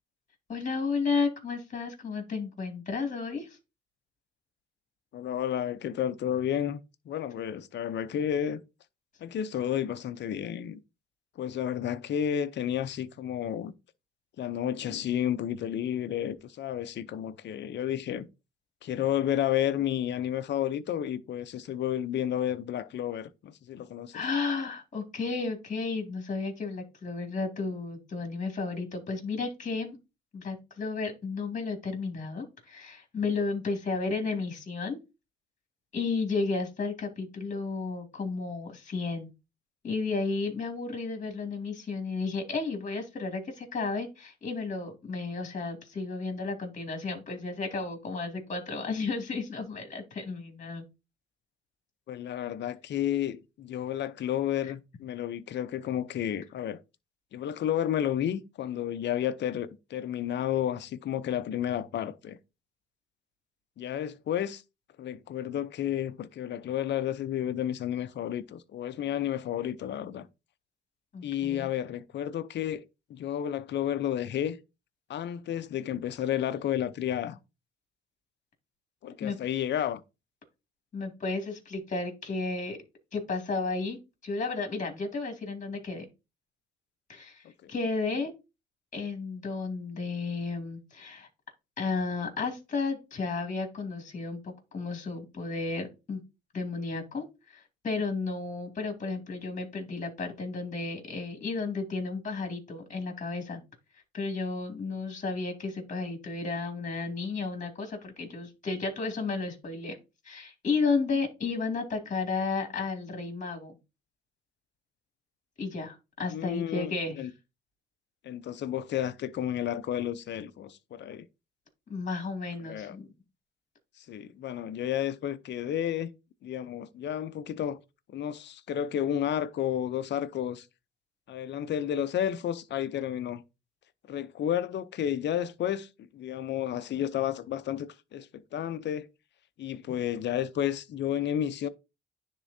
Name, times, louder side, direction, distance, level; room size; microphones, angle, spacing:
voice 1, 0.5-3.6 24.1-30.0 30.3-35.0 35.9-39.3 39.8-50.8 71.1-71.7 79.2-79.4 80.9-82.8 83.1-84.0 84.2-86.1 87.1-87.4 87.7-88.3 88.9-91.3 91.8-96.2 96.5-103.6 104.1-110.0 110.2-113.8 115.6-117.2 121.9-123.1, left 4 dB, 40° left, 2.3 m, -33 dB
voice 2, 5.1-6.8 7.1-8.6 9.2-10.8 11.4-13.7 14.4-18.3 18.8-24.2 52.1-56.8 57.3-62.4 63.8-64.6 65.0-70.3 71.2-72.8 73.1-74.6 75.1-77.4 79.0-80.0 87.6-87.7 116.3-117.3 118.2-121.3 122.6-123.0 124.0-126.1 126.4-127.8 128.1-130.7 131.3-133.4 134.1-139.1 139.6-141.7, left 10 dB, 65° left, 0.6 m, -31 dB
9.9 x 3.7 x 2.7 m
cardioid pair, 90°, 20 cm